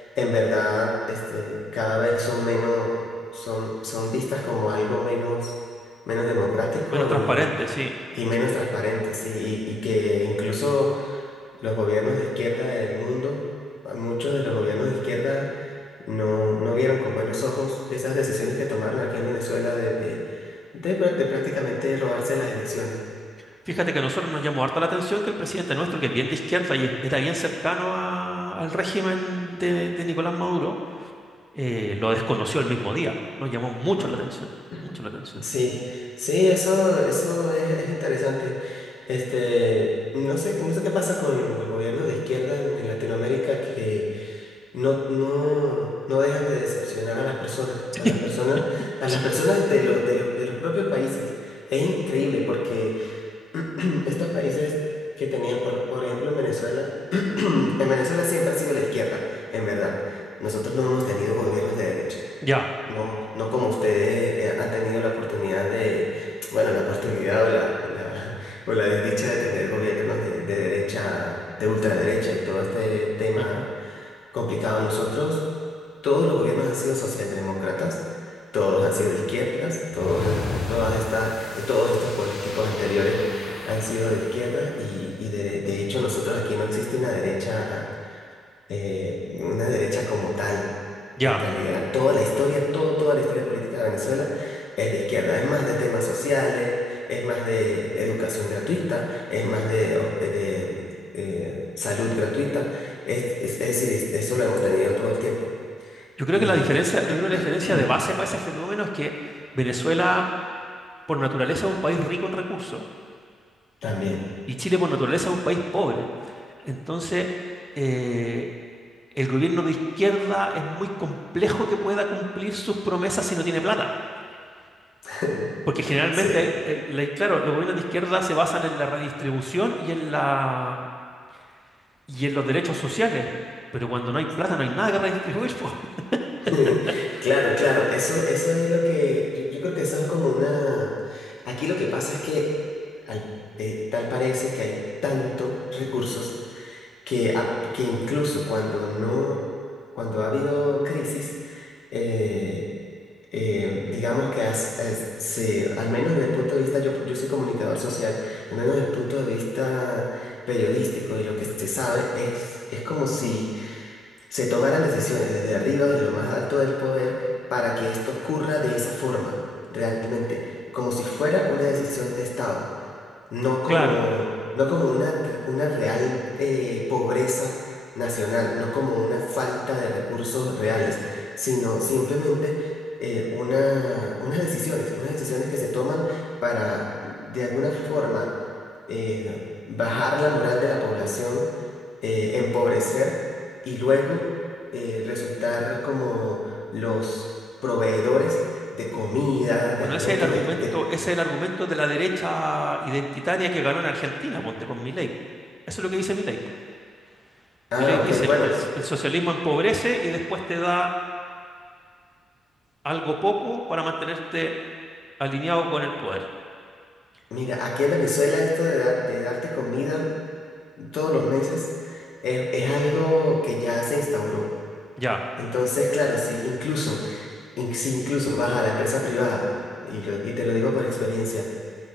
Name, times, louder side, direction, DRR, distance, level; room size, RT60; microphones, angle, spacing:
voice 1, 0.0-3.0 3.3-5.5 6.1-7.5 8.1-11.2 11.6-13.4 13.8-15.8 16.1-20.5 20.7-23.0 34.0-34.1 34.7-34.8 35.3-44.5 44.7-53.2 53.5-54.8 55.2-62.2 62.9-75.4 76.0-78.0 78.3-88.2 88.7-90.7 91.2-100.9 101.1-105.5 105.9-106.0 106.3-106.8 107.1-107.9 113.8-114.2 125.0-125.5 125.8-125.9 126.2-126.4 136.5-142.5 143.1-143.3 143.6-144.8 145.0-149.4 149.9-152.7 153.3-163.9 164.3-169.4 169.7-172.7 173.3-174.2 174.5-177.6 177.9-188.3 188.9-189.4 189.7-191.5 192.0-193.2 193.6-194.3 194.7-197.2 197.6-198.4 198.7-200.7 207.7-208.5 217.3-220.1 220.8-224.5 225.4-227.3 227.6-229.5 229.8-231.5, left 2 dB, 70° left, -2 dB, 1.5 m, -25 dB
voice 2, 6.9-8.0 23.7-30.7 31.0-31.1 31.5-34.5 34.8-35.4 49.1-49.2 62.4-62.7 73.4-73.6 91.2-91.4 106.2-110.3 111.1-112.8 114.6-116.1 116.6-117.3 117.8-118.4 119.1-123.9 125.8-130.9 132.1-133.3 133.7-135.8 138.2-138.3 173.7-174.0 199.8-205.1 205.7-206.4 207.8-208.5 208.8-210.9 212.8-214.5 215.2-216.2 225.0-225.2, equal, ahead, 2 dB, 0.7 m, -25 dB
sound 1, 79.9-84.8, left 3 dB, 50° left, 1.0 m, -33 dB
13.5 x 5.5 x 3.7 m, 2.1 s
cardioid pair, 165°, 0 cm